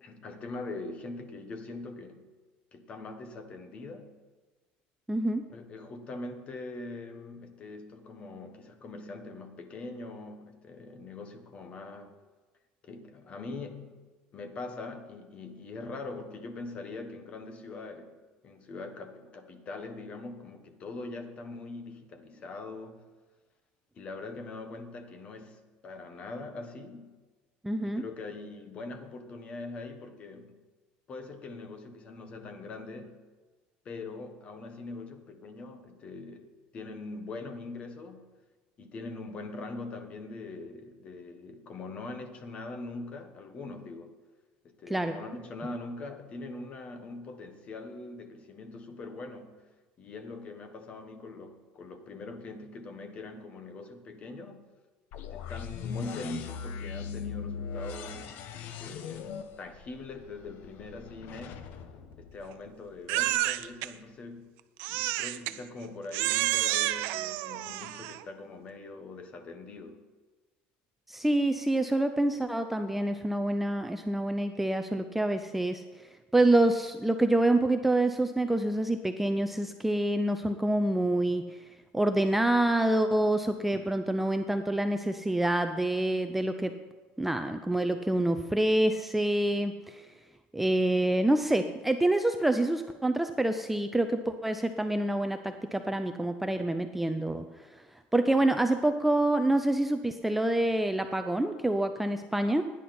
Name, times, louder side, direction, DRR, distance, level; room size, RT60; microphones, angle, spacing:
voice 1, 0.0-2.3 2.7-4.1 5.5-12.2 12.8-14.0 14.3-18.1 18.4-23.1 23.9-27.1 27.8-30.6 31.1-33.2 33.8-38.3 38.8-44.2 44.6-49.6 50.0-54.7 55.1-58.4 58.8-61.6 62.2-64.5 64.9-70.0 83.7-84.0, left 3 dB, 35° left, 8 dB, 1.3 m, -42 dB
voice 2, 5.1-5.4 27.6-28.0 44.9-45.1 71.1-75.8 76.3-81.6 81.9-86.7 87.2-90.1 90.5-97.5 97.8-97.9 98.1-102.7, right 1 dB, 5° right, 7 dB, 0.5 m, -27 dB
sound 1, 55.1-63.0, left 6 dB, 55° left, 1.0 m, -40 dB
Crying sobbing, 63.1-63.9 64.8-65.6 66.1-68.2, right 16 dB, 70° right, 0.6 m, -29 dB
17.0 x 10.0 x 4.3 m, 1.3 s
cardioid pair, 150°, 4 cm